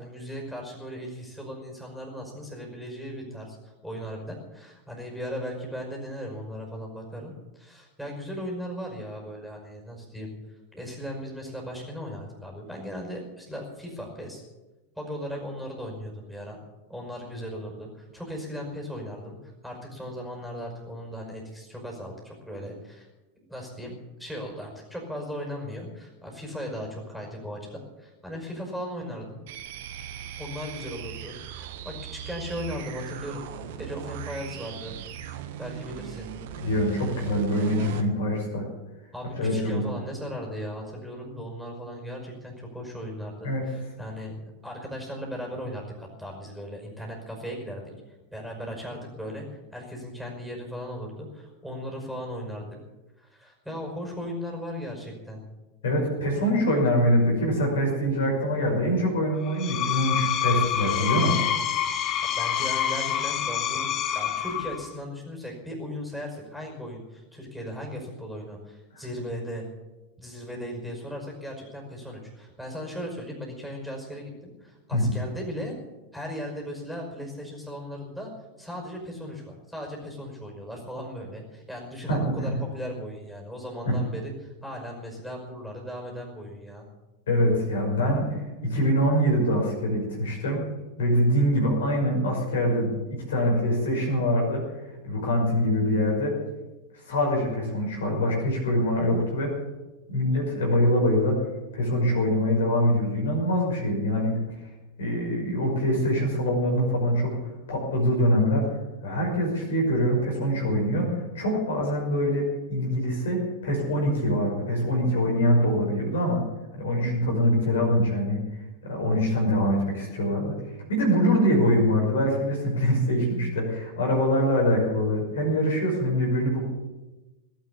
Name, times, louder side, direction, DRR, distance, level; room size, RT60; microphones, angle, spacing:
voice 1, 0.0-10.3 10.7-14.4 15.0-16.6 16.9-19.4 19.6-23.1 23.5-29.4 30.4-33.5 33.8-35.0 35.6-36.3 39.1-44.3 44.6-47.8 48.3-49.5 49.7-52.7 53.2-55.4 62.3-69.6 70.2-75.7 76.1-78.3 78.6-86.9, equal, ahead, -1 dB, 5.4 m, -37 dB
sound 1, 29.5-38.1, right 10 dB, 50° right, 1.5 m, -39 dB
voice 2, 36.6-38.7 39.4-39.9 43.4-43.6 55.8-61.4 74.9-75.1 82.1-82.5 83.9-84.0 87.3-90.6 91.0-94.6 95.0-96.3 97.1-99.5 100.1-101.4 101.7-104.4 105.0-107.3 107.7-108.7 109.0-116.4 116.7-118.4 118.8-120.5 120.9-126.6, equal, 60° left, 0 dB, 5.7 m, -24 dB
Screech, 59.5-64.9, left 10 dB, 35° left, 1.2 m, -27 dB
19.0 x 8.8 x 8.6 m, 1.1 s
figure-of-eight pair, 90°, 0 cm